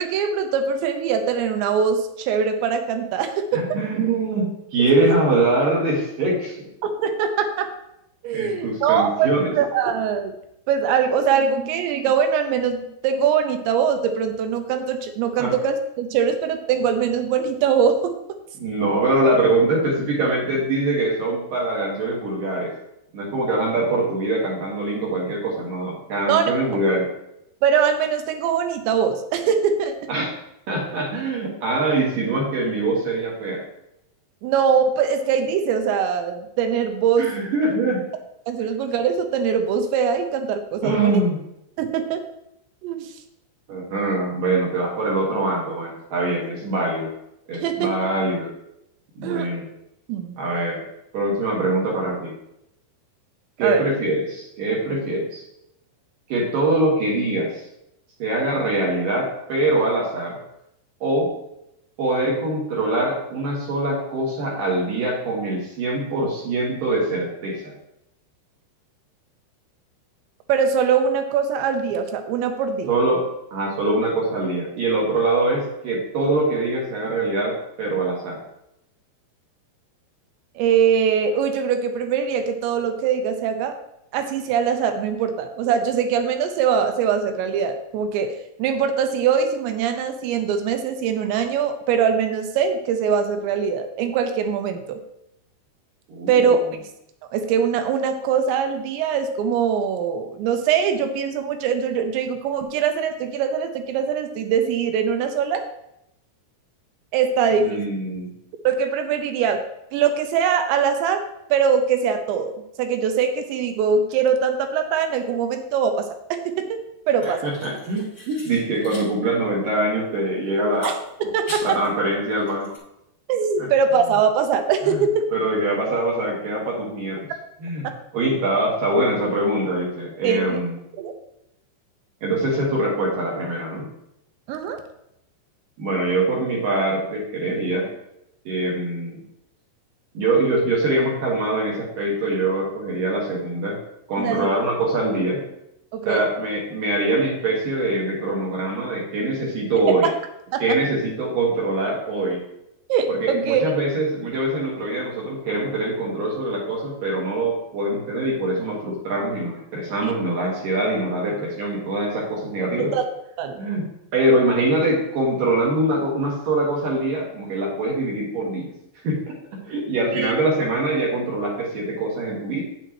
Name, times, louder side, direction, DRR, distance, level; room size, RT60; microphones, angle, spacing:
voice 1, 0.0-3.6 5.1-5.2 6.8-7.7 8.2-9.3 9.5-10.3 10.7-18.2 26.3-26.8 27.6-30.2 34.4-37.3 38.5-41.2 41.8-42.2 42.8-43.1 47.6-47.9 49.2-49.5 50.1-50.4 53.6-53.8 70.5-73.0 80.6-83.7 84.1-88.3 88.6-95.0 96.3-96.7 97.3-105.6 107.1-107.8 108.6-109.6 109.9-111.2 111.5-116.8 117.1-117.4 120.8-121.6 123.3-125.2 130.2-130.6 131.0-131.2 134.5-134.8 144.2-144.5 145.9-146.3 149.9-150.1 150.5-150.6 152.9-153.6 160.0-160.1 162.8-163.0 163.4-163.6 170.1-170.3, right 7 dB, 85° right, 7 dB, 2.9 m, -22 dB
voice 2, 3.5-6.6 8.3-9.5 15.4-15.5 18.6-22.7 23.1-27.1 30.1-30.3 30.7-33.6 37.2-38.1 40.8-41.4 43.7-47.1 47.5-48.5 49.2-49.6 50.4-50.8 51.1-52.3 53.6-55.4 56.3-57.6 58.2-60.4 61.0-61.3 62.0-67.7 72.9-78.4 96.1-96.5 107.5-108.3 117.2-120.9 121.6-122.7 123.6-123.7 124.9-125.0 125.3-127.2 127.6-127.9 128.1-130.8 132.2-133.9 135.8-137.9 138.5-139.2 140.1-143.8 144.1-145.4 146.0-150.1 150.6-152.4 153.1-162.9 163.6-163.8 164.1-168.7 169.0-172.6, right 2 dB, 60° right, -3 dB, 2.6 m, -23 dB
sound 1, 117.1-119.1 119.4-119.5 120.7-121.9 122.3-122.8, left 1 dB, 55° left, 0.8 m, -40 dB
9.2 x 7.6 x 3.0 m, 0.81 s
omnidirectional pair, 5.2 m